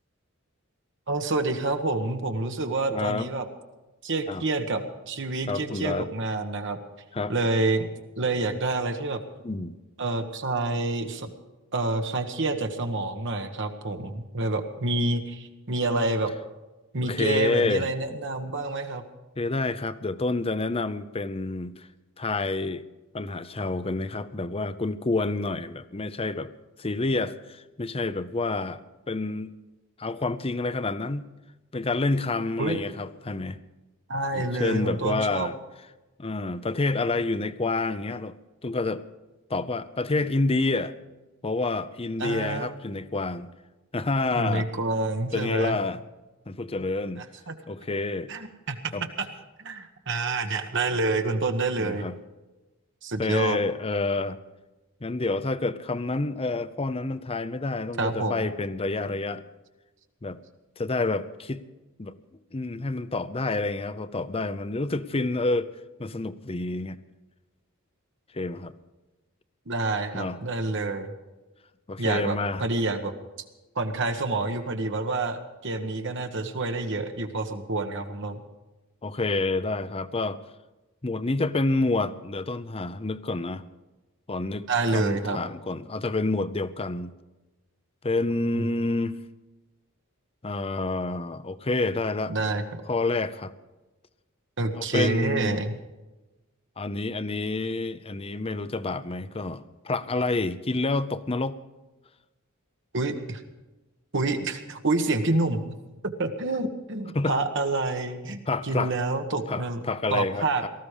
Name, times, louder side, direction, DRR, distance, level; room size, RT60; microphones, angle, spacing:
voice 1, 1.1-3.4 4.0-6.8 7.3-7.9 8.2-9.2 10.0-11.3 11.7-16.3 16.9-19.0 32.6-32.8 34.1-35.5 42.2-42.7 44.4-45.8 47.2-47.6 48.3-48.9 49.2-49.3 49.6-52.1 53.0-53.6 58.0-58.5 69.7-71.1 72.0-73.1 73.7-78.4 84.7-85.4 88.5-88.7 92.3-92.8 94.6-95.7 102.9-103.4 104.1-105.6 106.0-109.8 110.1-110.6, right 2 dB, 60° right, 5 dB, 1.3 m, -28 dB
voice 2, 2.9-3.3 4.3-4.4 5.5-6.1 7.1-7.3 9.4-9.8 17.0-17.9 19.4-21.9 22.2-22.8 23.1-26.5 26.8-28.8 29.1-29.5 30.0-31.3 31.7-33.6 34.4-35.6 36.2-38.4 38.6-39.0 39.5-40.9 41.4-43.5 43.9-44.7 45.3-46.0 46.5-47.2 47.7-48.3 48.9-49.0 51.8-52.2 53.2-54.4 55.0-59.4 60.2-60.4 60.8-61.6 62.0-62.2 62.5-65.7 66.0-67.0 68.3-68.7 70.1-70.4 71.9-72.6 79.0-80.4 81.0-83.7 84.3-87.1 88.0-89.2 90.4-92.3 92.9-93.5 94.8-95.6 96.8-101.6 107.1-107.4 108.5-108.9 109.5-110.7, left 3 dB, 25° left, 14 dB, 0.7 m, -28 dB
18.5 x 14.5 x 5.0 m, 1.1 s
head